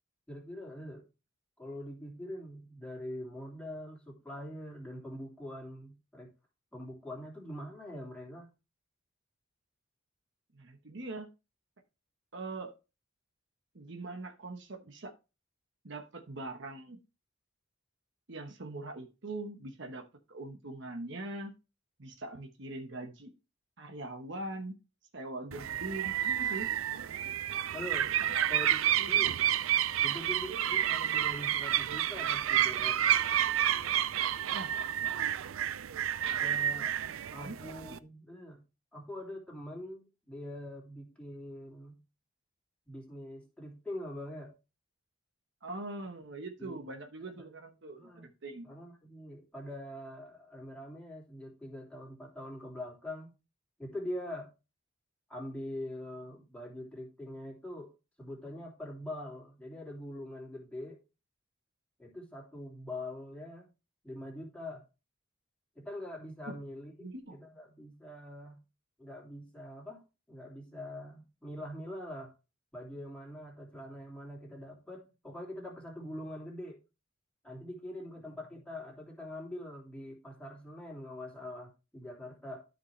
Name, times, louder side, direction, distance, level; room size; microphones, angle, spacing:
voice 1, 0.3-1.1 1.6-6.3 6.7-8.5 27.7-28.1 28.5-29.4 30.0-33.0 36.4-36.9 37.3-38.6 38.9-42.0 42.9-44.5 46.6-46.9 47.2-47.4 48.0-48.3 48.6-53.3 53.8-54.5 55.3-57.9 58.2-61.0 62.0-63.7 64.0-64.8 65.7-66.9 67.3-68.6 69.0-72.3 72.7-76.8 77.4-82.6, left 1 dB, 5° left, 3.1 m, -43 dB
voice 2, 10.5-11.3 12.3-12.7 13.7-15.1 15.8-17.0 18.3-20.0 20.3-21.5 22.0-23.3 23.8-24.7 25.1-26.7 28.2-29.1 34.5-35.3 37.4-38.0 45.6-48.7 66.5-66.6 67.0-67.4, right 2 dB, 60° right, 1.1 m, -42 dB
sound 1, 25.5-38.0, right 11 dB, 75° right, 0.4 m, -30 dB
13.0 x 5.3 x 3.2 m
head